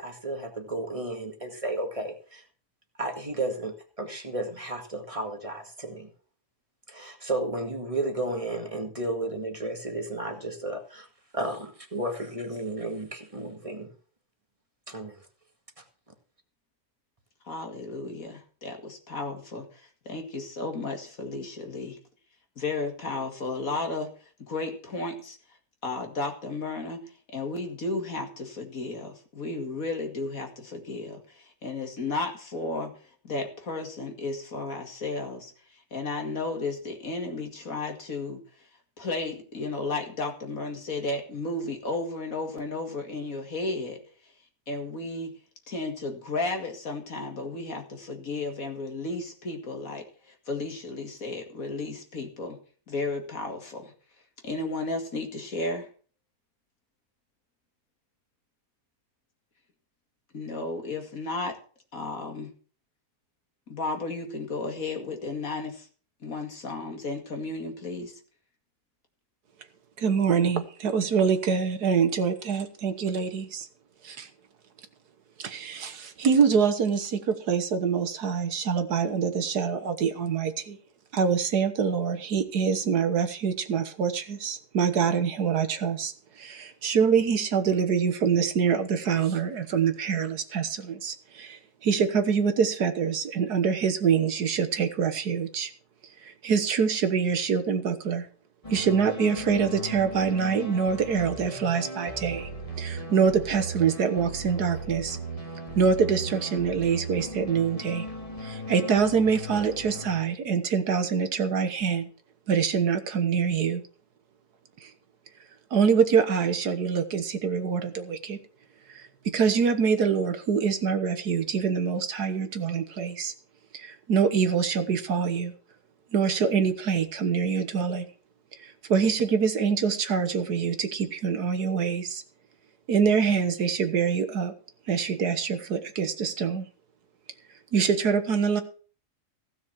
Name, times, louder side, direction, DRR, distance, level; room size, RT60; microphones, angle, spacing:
voice 1, 0.0-2.4 3.0-6.1 6.9-11.1 11.3-13.9 14.9-15.2 15.8-15.9, right 2 dB, 20° right, 4 dB, 1.9 m, -33 dB
voice 2, 17.4-22.0 22.6-25.4 25.8-38.7 39.0-44.3 44.7-45.3 45.7-52.6 52.9-53.9 54.4-55.9 60.3-61.6 61.9-62.5 63.7-65.9 66.2-68.2, left 3 dB, 60° left, 4 dB, 2.6 m, -33 dB
voice 3, 70.0-73.7 74.0-74.3 75.4-80.8 81.1-95.7 96.2-98.3 98.7-102.5 102.8-105.2 105.8-108.1 108.4-112.1 112.5-113.8 114.8-114.9 115.7-118.4 118.9-123.3 123.7-125.5 126.1-128.1 128.6-132.2 132.9-134.5 134.9-136.7 137.7-138.6, right 6 dB, 85° right, 9 dB, 1.9 m, -25 dB
sound 1, 98.6-110.2, right 1 dB, 20° left, 2.4 m, -37 dB
16.0 x 6.3 x 7.4 m, 0.42 s
omnidirectional pair, 1.6 m